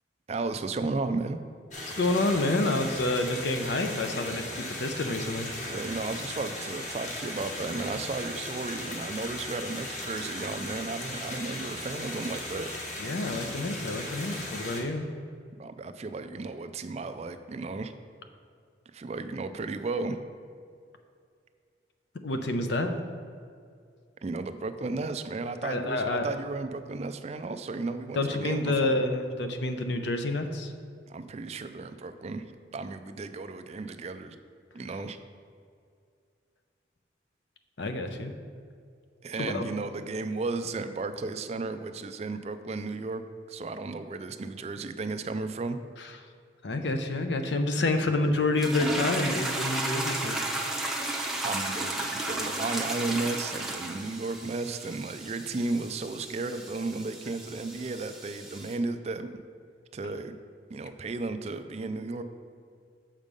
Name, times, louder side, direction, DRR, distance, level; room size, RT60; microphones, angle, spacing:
voice 1, 0.3-1.4 5.7-12.7 15.6-17.9 18.9-20.2 24.2-29.0 31.1-32.5 32.7-34.4 34.7-35.2 39.2-43.2 43.5-45.8 51.4-59.3 59.9-60.4 60.7-62.2, right 3 dB, 35° right, 10 dB, 0.3 m, -34 dB
Bath Tub Running Water, 1.7-14.8, left 1 dB, 40° left, 1.2 m, -37 dB
voice 2, 2.0-5.5 13.0-15.0 22.2-22.9 25.6-26.3 28.1-30.7 37.8-38.3 39.4-39.7 46.6-50.4, left 2 dB, 70° left, 6 dB, 0.7 m, -28 dB
sound 1, 48.6-58.8, right 2 dB, ahead, 0.7 m, -34 dB
7.2 x 5.1 x 5.3 m, 2.2 s
head